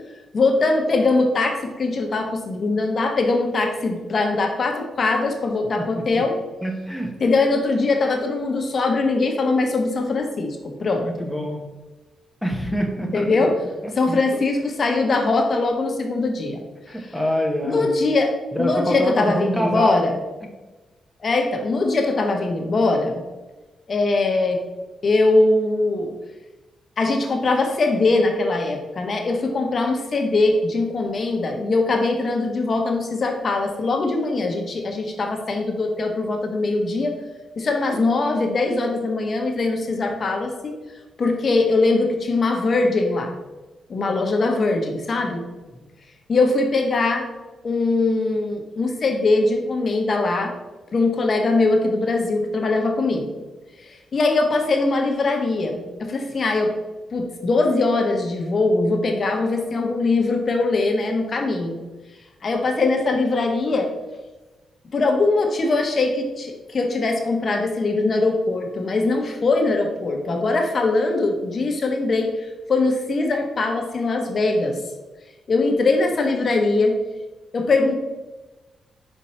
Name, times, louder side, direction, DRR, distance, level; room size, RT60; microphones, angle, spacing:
voice 1, 0.3-6.3 7.2-11.1 13.1-13.5 14.0-16.6 17.7-20.1 21.2-23.2 23.9-24.6 25.0-26.1 27.0-37.1 37.6-40.7 41.2-43.3 43.9-45.4 46.3-47.2 47.6-50.5 50.9-53.3 54.1-56.7 57.1-61.8 62.4-63.9 64.9-74.8 75.5-76.9 77.5-78.0, left 3 dB, 45° left, 3 dB, 0.9 m, -21 dB
voice 2, 5.8-6.2 6.6-7.1 11.0-11.6 12.4-13.5 13.8-14.2 16.9-17.9 18.5-20.0 45.7-45.9, equal, ahead, 2 dB, 0.8 m, -26 dB
5.5 x 4.5 x 4.2 m, 1.1 s
cardioid pair, 120°, 0 cm